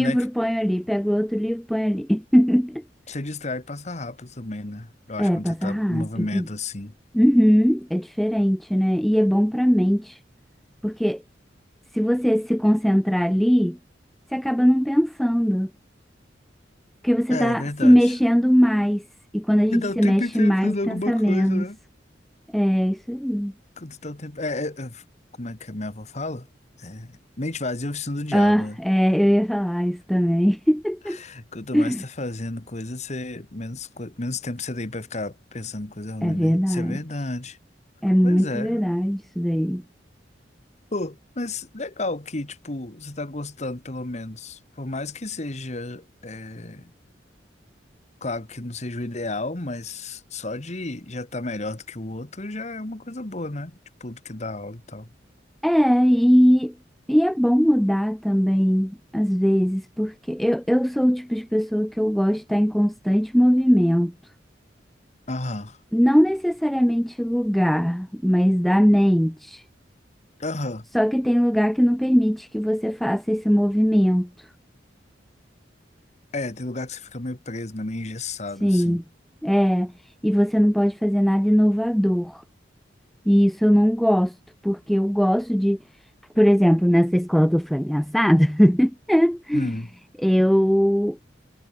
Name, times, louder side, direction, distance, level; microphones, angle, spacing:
voice 1, 0.0-2.8 5.2-6.4 7.1-10.2 10.8-11.2 11.9-13.8 14.3-15.7 17.0-19.0 19.3-21.6 22.5-23.5 28.3-31.2 31.7-32.0 36.2-37.0 38.0-39.8 55.6-56.7 57.1-64.1 65.9-69.6 70.9-74.3 78.6-79.0 79.4-79.9 80.2-82.4 83.3-84.3 84.6-85.8 86.4-89.7 90.2-91.2, equal, ahead, 0.4 m, -20 dB
voice 2, 3.1-6.9 17.3-18.1 19.7-21.8 23.8-25.0 25.4-26.5 26.8-28.8 31.1-37.6 38.2-38.8 40.9-46.9 48.2-55.1 65.3-65.8 70.4-70.9 76.3-79.0 89.5-89.9, left 2 dB, 40° left, 1.6 m, -32 dB
head